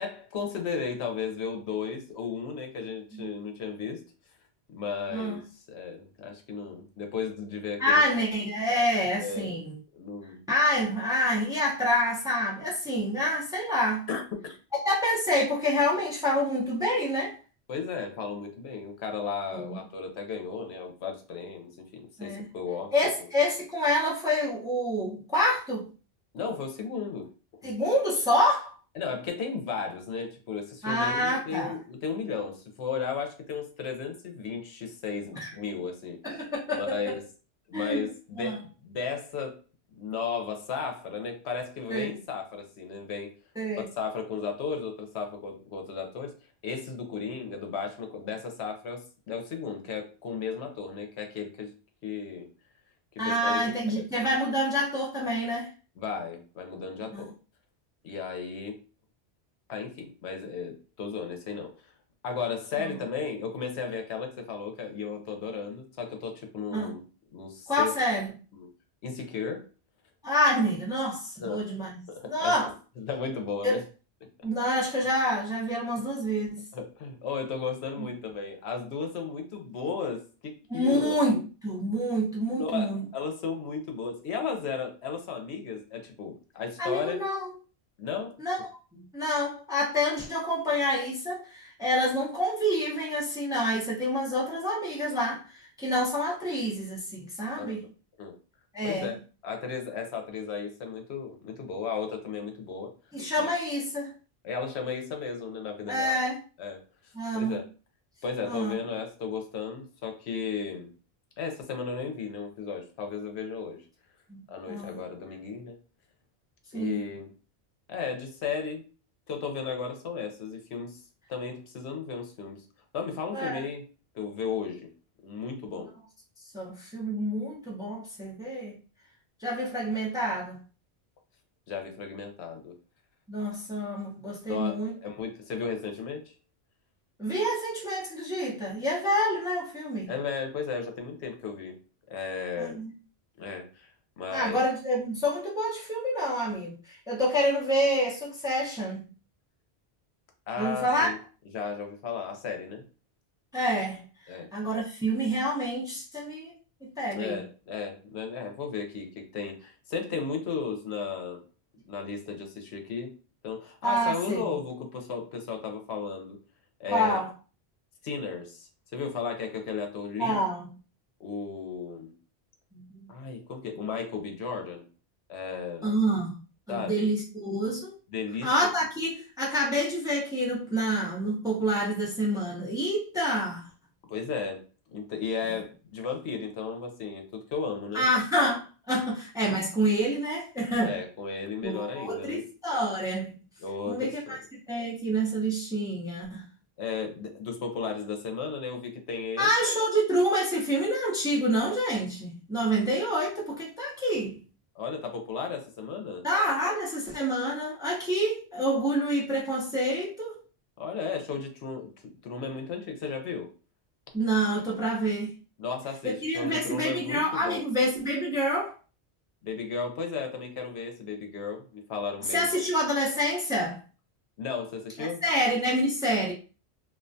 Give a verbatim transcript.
considerei talvez ver o dois ou um, né, que a gente não tinha visto, Hum. mas é, acho que não. Depois de ver aquele. Ah, nem, é, É, assim. não- Ai, ai, ir atrás, sabe? Assim, ah, sei lá. Até pensei, porque realmente falam muito bem, né? Pois é, falam muito bem. O cara lá, o ator até ganhou, né? Vários prêmios, enfim, não sei se É. foi o Oscar. Esse, esse com ela foi o quarto? Não, foi o segundo. Segundo só? Não, é porque tem vários, né? Tipo, esses filmes aí Ah, tá. tem, tem um milhão. Se for olhar, eu acho que tem uns trezentos e e vinte e seis mil, assim. Mas, mas de- Ah, dessa nova safra, né? Que parece que vem sei, safra, assim, né? Vem uma sei. safra com os atores, outra safra com, com outros atores. Esses do Coringa, do Batman, dessa safra é o, é o segundo, que é com o mesmo ator, né? Que é aquele que, que, que fez Ah, Parede de entendi. Porque Ferro. vai mudando de ator também, né? Vai, vai mudando de ator. E aí. Ah, enfim, mas é, tô zoando, esse aí não. Agora, série Hum. também, eu comecei a ver aquela que você falou, que, e eu tô adorando, só que eu tô, tipo, Hum. num, num Qual sexto. série? Insecure. Ai, amiga, nossa, boa Ah, demais. essa Nossa, tá muito boa, eu, né? não, acho que eu já, já vi ela umas duas vezes. Oh, eu tô gostando muito também. As duas são muito boas. Que aquilo? Muito, muito, Não, muito, muito. elas são muito boas. E elas eram, elas são amigas? É tipo, a Amigo, história. não, Não? não, não. Até onde eu acompanho a Issa, elas não convivem assim, não. Aí você tem umas outras amigas lá, que não são atrizes, assim, sabe? Aham. Hum. Pois É. é. A atriz, essa atriz aí, isso é muito, muito boa. A outra também é muito boa. E chama Issa. Ela chama isso mesmo, né, na vida real. É, É. Pois amo. é. Pois é, tô vendo Amo. essa, tô gostando. Só que. É, essa semana eu nem vi nenhum episódio. Talvez eu veja hoje. À noite Amo. agora, dominguinho, né? Sim. E. É, de série que eu tô vendo agora são essas. E filmes também tô precisando ver uns filmes. Não, me fala um filme É. aí pra eu ver hoje. Muito bom. Nossa, um filme muito bom pra você ver. Já viu Fragmentado? Já vi fragmentado. Nossa, amo. Gostei Nó- muito. É muito. Você viu recentemente? Vi recentemente, você acredita? E é velho, né, o É, filme? é, pois é, já tem muito tempo que eu vi. É, é, Ah, mas. agora eu não sou muito boa de filme, não, amigo. Eu tô querendo ver Succession. Já ouviu Ah, falar? sim, já, já ouvi falar. A série, né? É. É, Agora, filme, realmente, você me, me pega aí. é, é, né, é, vou ver aqui o que que tem. Sempre tem muitos na, na lista de assistir aqui. Então, ah, Ah, saiu um sei. novo que o pessoal, o pessoal tava falando. É, Qual? Sinners. Você viu falar que é com aquele atorzinho? Qual? O. Ai, como que é? O Michael B. Jordan? É, Ah, sabe? delicioso. Ah, Delícia. tá aqui. Acabei de ver aqui no, na, no Populares da Semana. Eita! Pois é. Ent- E é de vampiro, então, assim, é tudo que eu amo, né? Ah, é, mas com ele, né? É, com ele melhor ainda, Outra né? história. Vamos Outra ver o que mais história. que tem aqui nessa listinha. É, d- dos populares da semana, né? Eu vi que tem Ah, esse. Show de Truman, esse filme não é antigo, não, gente. Noventa e oito. Por que que tá aqui? Olha, tá popular essa semana? Tá, nessa semana. Aqui, Orgulho e Preconceito. Olha, é, show de Tru- Tru- Truman é muito antigo, você já viu? Não, eu tô pra ver. Nossa, Eu assiste, queria show ver de esse Truman é Baby Girl. muito Amigo, bom. ver esse Baby Girl. Baby Girl, pois é, eu também quero ver esse Baby Girl, me falaram Você bem. assistiu Adolescência? Não, você É assistiu? série, né? Minissérie.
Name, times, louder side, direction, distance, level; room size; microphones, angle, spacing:
voice 1, 0.0-4.0 4.7-8.0 9.2-9.6 9.9-10.4 14.1-14.6 17.7-22.9 23.2-23.3 26.3-27.3 27.6-27.7 28.9-36.5 36.8-37.3 37.7-39.6 39.9-43.3 43.9-46.3 46.6-51.7 52.0-52.5 53.2-53.6 56.0-57.3 58.0-58.8 59.7-61.7 62.2-67.0 67.3-67.9 68.5-68.7 69.0-69.7 71.4-71.7 72.2-72.6 73.0-73.8 76.7-81.2 82.5-87.2 88.0-88.4 97.5-97.9 98.2-98.3 98.8-99.2 99.4-102.9 103.4-103.5 104.4-106.2 106.6-106.8 107.3-107.6 108.2-110.9 111.4-113.8 114.5-115.7 116.7-117.3 117.9-118.8 119.3-121.0 121.3-122.6 122.9-123.9 124.1-124.9 125.2-125.9 131.7-132.7 134.5-136.3 140.1-141.8 142.1-142.8 143.4-143.9 144.2-144.6 150.5-151.2 151.5-152.8 154.3-154.5 157.1-161.4 161.9-163.1 163.4-166.4 166.8-167.1 168.0-170.4 171.2-172.1 173.1-174.8 175.3-175.9 176.7-177.0 178.1-178.5 184.1-184.6 184.9-188.1 188.9-189.0 190.8-192.4 193.6-194.4 196.8-199.5 204.8-206.2 210.8-213.5 215.6-217.6 219.4-222.6 224.4-225.2, left 6 dB, 85° left, 0.9 m, -34 dB
voice 2, 5.1-5.4 7.8-9.7 10.5-14.1 14.7-17.3 19.5-19.8 22.2-22.5 22.9-25.9 27.6-28.7 30.8-31.7 35.3-35.5 36.2-37.1 37.7-38.0 38.4-38.6 41.9-42.1 43.6-43.9 53.2-55.7 57.1-57.2 62.8-63.0 66.7-67.0 67.7-68.4 70.2-72.7 73.6-73.8 74.4-76.7 78.0-78.1 80.7-83.1 86.8-87.5 88.4-88.6 88.9-97.9 98.7-99.1 103.1-104.1 105.9-106.4 107.1-107.6 108.5-108.8 114.3-115.0 116.7-117.0 123.3-123.6 126.5-128.8 129.4-130.6 133.3-134.9 137.2-140.1 142.6-142.9 144.3-149.1 150.6-151.1 153.5-154.0 154.5-156.5 156.8-157.4 163.8-164.5 166.9-167.3 170.2-170.7 172.7-173.2 175.8-176.4 176.7-177.9 178.4-183.7 187.9-191.0 191.6-193.4 193.9-194.4 194.7-196.5 199.4-204.4 206.2-210.4 214.1-215.4 216.0-218.7 222.3-223.8 225.0-226.3, equal, 5° right, 0.5 m, -28 dB
2.4 x 2.2 x 2.5 m
omnidirectional pair, 1.1 m